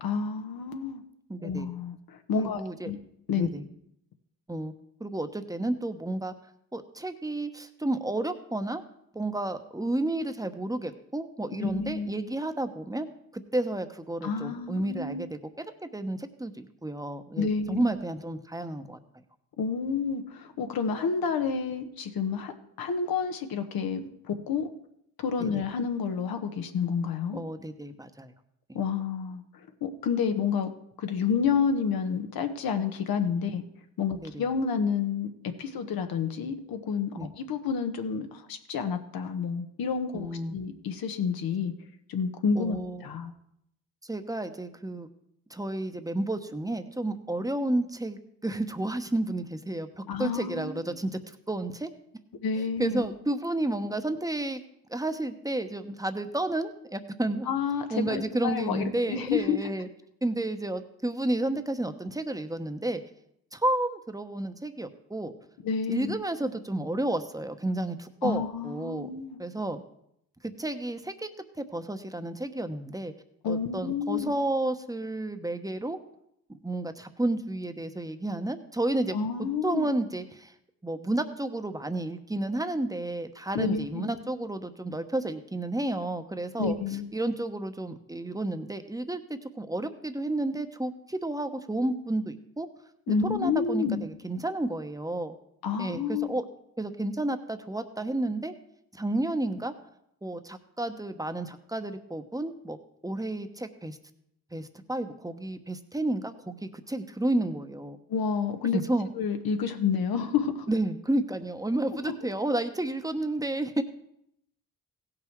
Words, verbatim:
아. 네네. 우와. 뭔가 그리고 이제 이 네네. 네네. 어 그리고 어쩔 때는 또 뭔가 어 책이 좀 어렵거나 뭔가 의미를 잘 모르겠고 뭐 이런데 음. 얘기하다 보면 그때서야 그거를 좀 의미를 알게 아. 되고 깨닫게 되는 책들도 있고요. 예 네. 정말 그냥 좀 다양한 것 같아요. 오. 어 그러면 한 달에 지금 한 한 권씩 이렇게 보고 토론을 네네. 하는 걸로 하고 계시는 건가요? 어 네네. 맞아요. 네. 와. 어 근데 뭔가 그래도 육 년이면 짧지 않은 기간인데 뭔가 네네. 기억나는 에피소드라든지 혹은 어 네. '이 부분은 좀 어 쉽지 않았다.' 뭐 이런 거 음. 혹시 있으신지 좀 어 궁금합니다. 제가 이제 그 저희 이제 멤버 중에 좀 어려운 책을 좋아하시는 분이 계세요. 벽돌책이라 아. 그러죠. 진짜 두꺼운 책? 네. 그래서 그분이 뭔가 선택하실 때 좀 다들 떠는 약간 아 뭔가 "제발, 이제 그런 게 제발." 막 이렇게. 있는데 예예. 근데 이제 어 그분이 선택하신 어떤 책을 읽었는데 처음 들어보는 책이었고 네. 읽으면서도 좀 어려웠어요. 굉장히 아. 두꺼웠고. 그래서 그 책이 세계 끝의 버섯이라는 책이었는데 어떤 어. 버섯을 매개로 뭔가 자본주의에 대해서 얘기하는 저희는 이제 아. 보통은 이제 뭐 문학 쪽으로 많이 읽기는 하는데 다른 이제 네. 인문학 쪽으로도 좀 넓혀서 읽기는 해요. 그래서 네. 이런 쪽으로 좀 읽었는데 읽을 때 쪼끔 어렵기도 했는데 좋기도 하고 좋은 부분도 있고 근데 토론하다 보니까 음. 되게 괜찮은 거예요. 예. 그래서 아. 어 그래서 '괜찮았다. 좋았다.' 했는데 작년인가 뭐 작가들 많은 작가들이 뽑은 뭐 올해의 책 베스트 베스트 파이브 거기 베스트 텐인가 거기에 그 책이 들어있는 거예요. 와 근데 그 그래서 책을 읽으셨네요. 네. 그러니깐요. 얼마나 뿌듯해요. '어 나 이 책 읽었는데.'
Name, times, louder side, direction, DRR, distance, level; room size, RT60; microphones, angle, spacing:
voice 1, 0.0-1.0 1.4-3.0 3.3-3.6 11.6-12.1 14.2-15.2 17.4-17.9 19.6-24.7 25.2-27.4 28.7-29.4 29.8-30.7 31.0-33.6 34.0-35.3 35.6-41.7 42.1-43.3 50.1-50.8 52.4-53.1 57.5-59.6 65.6-66.2 68.2-69.4 73.4-74.3 79.1-79.9 83.5-84.1 86.6-87.1 93.1-94.1 95.6-96.4 108.1-108.8 109.2-110.7, left 6 dB, 70° left, 7 dB, 1.2 m, -29 dB
voice 2, 1.3-1.7 2.3-2.9 3.4-3.6 4.5-4.7 5.0-6.3 6.7-8.8 9.1-13.1 13.3-19.0 25.4-25.6 27.3-28.3 28.7-28.8 34.2-34.4 37.2-37.3 40.1-40.6 42.5-43.1 44.0-45.1 45.5-51.2 51.5-51.9 52.8-54.6 54.9-57.5 57.9-59.9 60.2-63.0 63.5-65.3 65.9-69.1 69.4-69.8 70.4-71.3 71.6-73.1 73.5-76.0 76.5-80.5 80.8-86.8 87.1-92.7 93.1-95.3 95.8-96.4 96.8-98.5 98.9-99.7 100.2-102.8 103.0-104.0 104.5-108.0 108.7-109.1 110.7-113.8, right 1 dB, 10° right, 8 dB, 1.0 m, -31 dB
16.5 x 6.0 x 4.6 m, 0.76 s
supercardioid pair, 55°, 37 cm